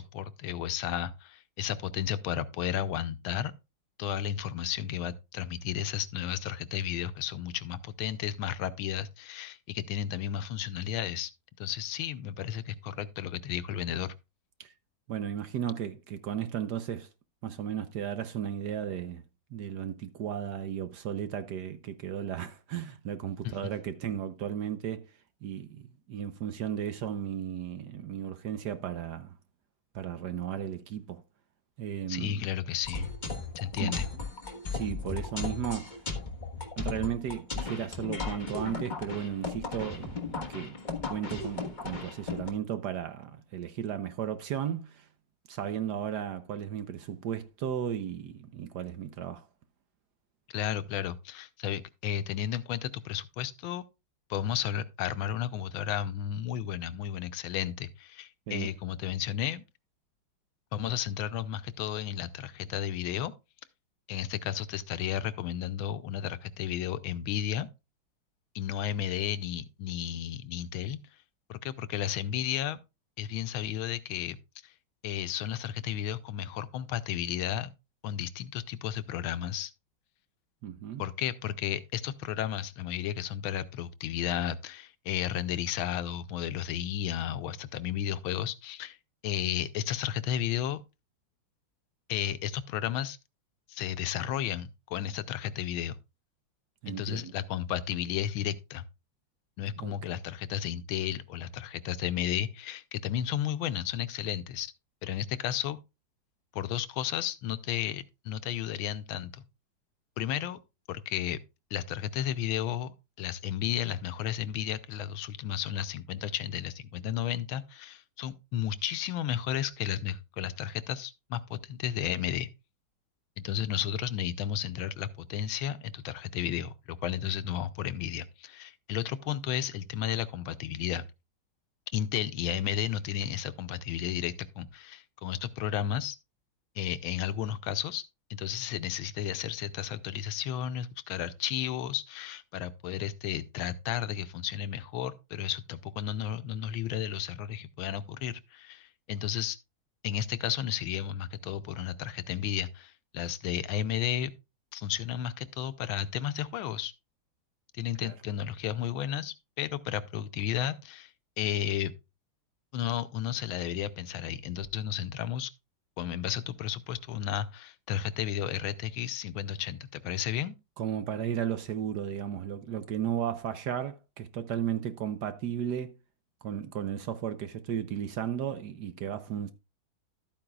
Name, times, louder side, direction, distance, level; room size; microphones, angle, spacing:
voice 1, 0.0-3.5 4.0-11.3 11.6-14.1 23.4-23.7 32.1-33.1 33.5-34.1 50.5-53.8 54.3-59.6 60.7-63.3 64.1-67.7 68.5-71.0 71.5-72.8 73.2-74.4 74.6-74.7 75.0-77.7 78.0-79.7 81.0-89.0 89.2-90.8 92.1-93.2 93.7-96.0 96.9-98.9 99.6-104.7 105.0-105.8 106.5-109.4 110.2-110.6 110.9-111.4 111.7-122.5 123.4-131.0 131.9-136.2 136.8-138.0 138.3-149.6 150.0-154.3 154.7-156.9 157.7-161.1 161.4-161.9 162.7-165.5 166.0-170.5, left 10 dB, 85° left, 1.5 m, -33 dB
voice 2, 15.1-17.1 17.4-19.2 19.5-25.1 25.4-29.3 29.9-31.2 31.8-32.5 33.8-33.9 34.7-36.0 36.8-40.8 41.1-45.1 45.5-49.5 58.5-58.7 80.6-81.0 96.8-97.3 99.8-99.9 158.0-158.1 170.8-175.9 176.4-179.5, right 9 dB, 65° right, 1.2 m, -35 dB
sound 1, 32.8-42.5, left 4 dB, 25° left, 1.2 m, -36 dB
12.5 x 8.8 x 2.3 m
omnidirectional pair, 2.2 m